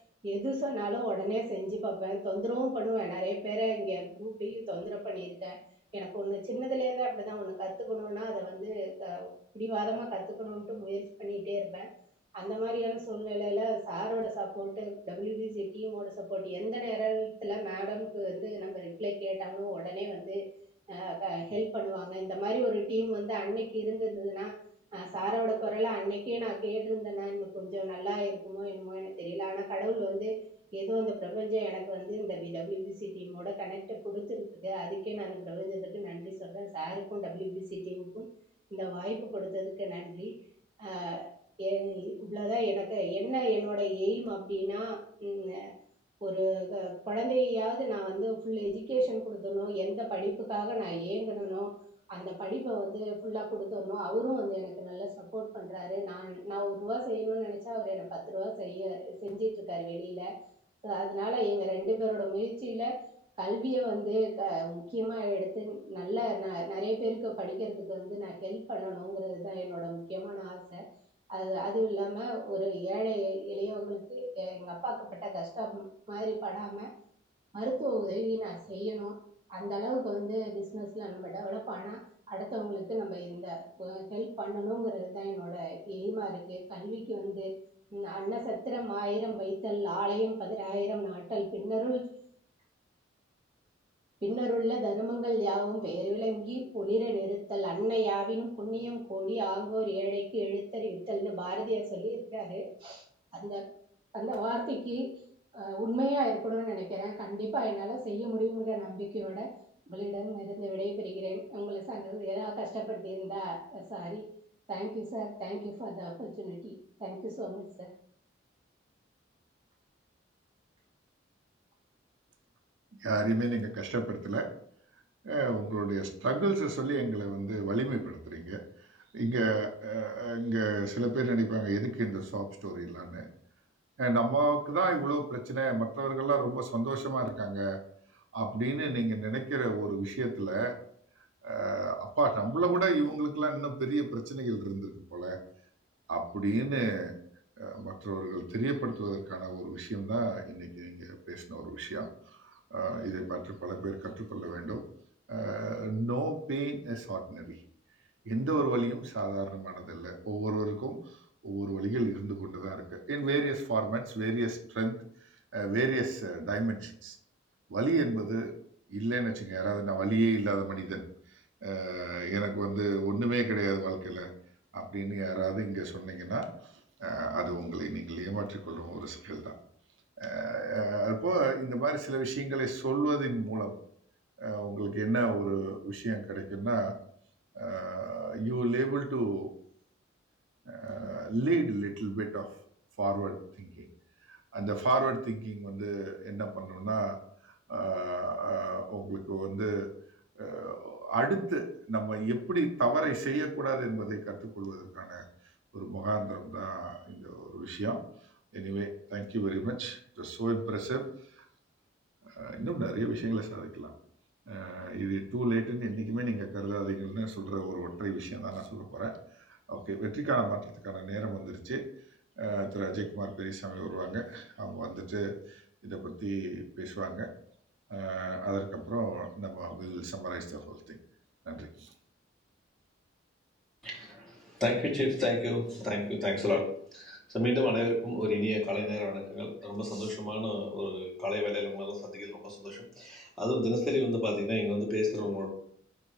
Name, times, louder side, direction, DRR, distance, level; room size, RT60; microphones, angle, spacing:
voice 1, 0.2-5.6 5.9-11.9 12.3-20.5 20.9-24.6 24.9-30.4 30.7-38.3 38.7-40.3 40.8-41.3 41.6-45.7 46.2-51.7 52.1-60.4 60.8-63.1 63.4-70.9 71.3-76.9 77.5-79.2 79.5-87.5 87.9-92.0 94.2-103.0 103.3-103.7 104.1-105.1 105.5-109.6 109.9-114.3 114.7-117.9, right 1 dB, 25° right, -3 dB, 0.5 m, -34 dB
voice 2, 123.0-124.5 125.2-128.6 129.1-133.3 134.0-137.8 138.3-140.7 141.4-145.4 146.1-147.1 147.6-152.1 152.4-154.8 155.3-157.5 158.3-161.0 161.4-164.9 165.5-167.2 167.7-168.5 168.9-171.0 171.6-174.3 174.7-176.5 177.0-179.5 180.2-183.7 184.4-186.9 187.5-189.5 190.7-192.5 193.0-193.9 194.3-197.2 197.7-199.9 200.4-205.2 205.7-208.0 208.5-211.0 211.4-211.5 212.2-213.9 214.5-219.1 219.7-221.8 222.4-227.3 227.9-231.0 231.5-231.9, right 3 dB, 90° right, 4 dB, 0.6 m, -32 dB
voice 3, 233.8-245.5, left 1 dB, 5° left, -5 dB, 1.2 m, -31 dB
4.9 x 2.6 x 3.2 m, 0.62 s
head